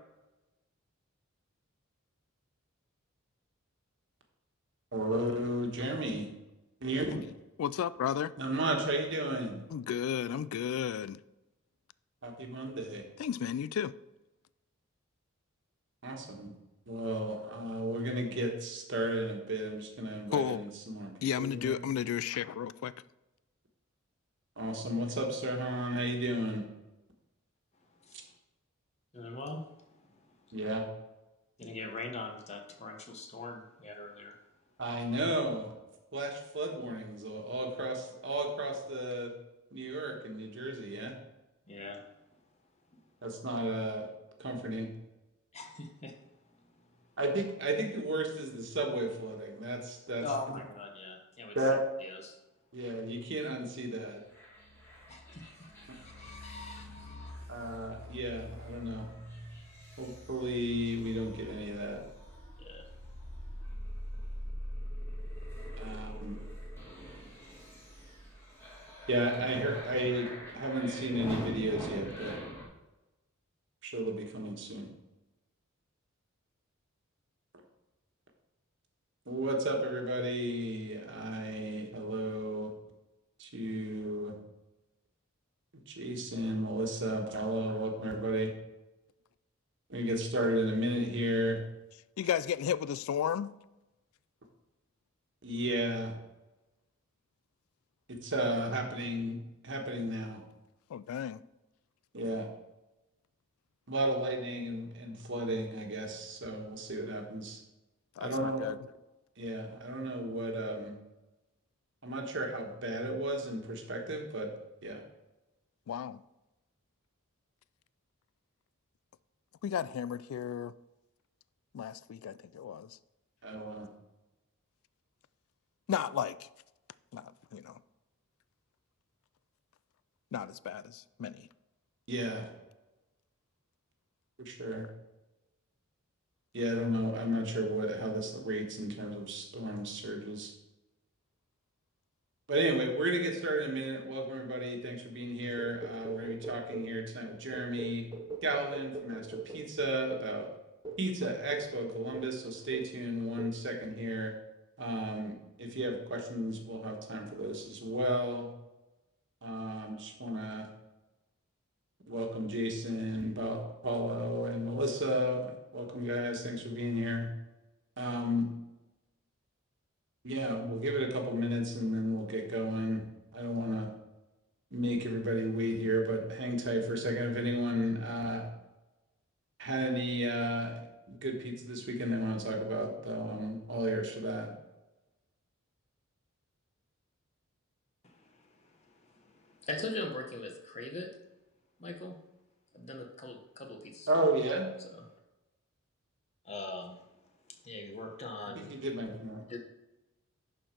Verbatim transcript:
Hello, Jeremy. Can you hear me? What's up, brother? Not much. How you doing? I'm good. I'm good. Happy Monday. Thanks, man. You too. Awesome. Well, uh, we're gonna get started in a bit. I'm just gonna invite cool. in some more. Yeah, I'm gonna do. I'm gonna do a shake real quick. Awesome. What's up, Sirhan? How you doing? Doing well. Yeah. Gonna get rained on with that torrential storm we had earlier. I know. Flash flood warnings all, all across all across the New York and New Jersey. Yeah. Yeah. That's not uh, comforting. I think I think the worst is the subway flooding. That's that's. Oh my god! Yeah. Yeah. That, yes. Yeah. You can't unsee that. uh, yeah. I don't know. Hopefully we don't get any of that. Um, yeah, I heard, I haven't seen any videos yet, but I'm sure they'll be coming soon. What's up, everybody? I hello to Jason, Melissa, Paula. Welcome, everybody. We're gonna get started in a minute here. You guys getting hit with a storm? Yeah. It's uh, happening happening now. Oh, dang. Yeah. A lot of lightning and, and flooding, I guess. So we'll see what happens. That's I don't know. Good. Yeah, I don't know what. Um, I'm not sure how bad it was in perspective, but yeah. Wow. We got hammered here last week, I think it was. I don't know. Not like, not, you know, not as bad as many. Yeah. For sure. Yeah, I don't know. I'm not sure what how this rates in terms of storm surges. But anyway, we're going to get started in a minute. Welcome, everybody. Thanks for being here. Uh, we're going to be talking here tonight with Jeremy Galvin from Master Pizza about Pizza Expo Columbus. So stay tuned one second here. Um, if you have questions, we'll have time for those as well. Um, just want to welcome Jason, Paulo, and Melissa. Welcome, guys. Thanks for being here. Um, yeah, we'll give it a couple minutes and then we'll get going. I don't want to make everybody wait here, but hang tight for a second. If anyone uh, had any uh, good pizza this weekend they want to talk about, um, all ears for that. I told you I'm working with Crave It, Michael. I've done a couple couple of pizzas. Oh yeah. So, uh, yeah, we worked on. You did my. Did,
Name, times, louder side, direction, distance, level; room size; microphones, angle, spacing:
voice 1, 4.9-6.3 6.8-7.2 8.4-9.6 12.2-13.0 16.0-16.5 16.9-21.8 24.6-26.7 30.5-30.9 34.8-35.7 36.1-39.3 39.7-41.1 43.2-44.1 44.4-44.9 47.2-50.2 51.5-51.8 52.7-54.2 57.5-59.1 60.0-62.0 65.8-66.4 69.1-72.4 73.8-74.9 79.3-82.7 83.4-84.4 85.9-88.5 89.9-91.6 95.4-96.2 98.1-99.4 99.6-100.4 102.1-102.5 103.9-107.6 108.2-108.7 109.4-110.9 112.0-114.5 114.8-115.0 123.4-123.9 132.1-132.5 134.4-134.8 136.5-140.5 142.5-148.0 148.4-150.5 151.0-154.3 154.8-158.5 159.4-160.7 162.1-167.3 168.0-168.5 170.2-173.0 173.3-173.9 174.7-178.5 179.6-180.8 181.1-184.5 194.1-194.7 198.5-199.4, right 1 dB, 60° right, 1.4 m, -33 dB
voice 2, 7.6-8.3 9.7-11.2 13.2-13.9 20.3-20.6 21.2-22.9 92.2-93.5 100.9-101.4 108.2-108.8 115.9-116.2 119.6-120.7 121.7-123.0 125.9-126.5 127.1-127.8 130.3-131.5, left 8 dB, 85° left, 0.3 m, -34 dB
voice 3, 29.1-29.7 30.0-30.3 31.6-34.4 41.7-42.0 42.9-43.0 45.5-46.1 50.2-51.6 52.0-52.4 55.1-55.7 56.2-57.4 62.6-62.9 188.0-191.1 191.8-192.2 192.7-194.3 195.0-195.1 196.4-197.0 197.5-198.8 199.5-199.6, left 2 dB, 30° left, 1.1 m, -42 dB
sound 1, 54.3-72.6, equal, 10° left, 2.1 m, -43 dB
sound 2, 145.6-147.0 147.5-150.4 150.8-151.1 151.5-151.8 152.1-152.4 152.7-153.0 153.4-153.6, right 4 dB, 20° right, 0.8 m, -42 dB
11.0 x 4.5 x 4.5 m
head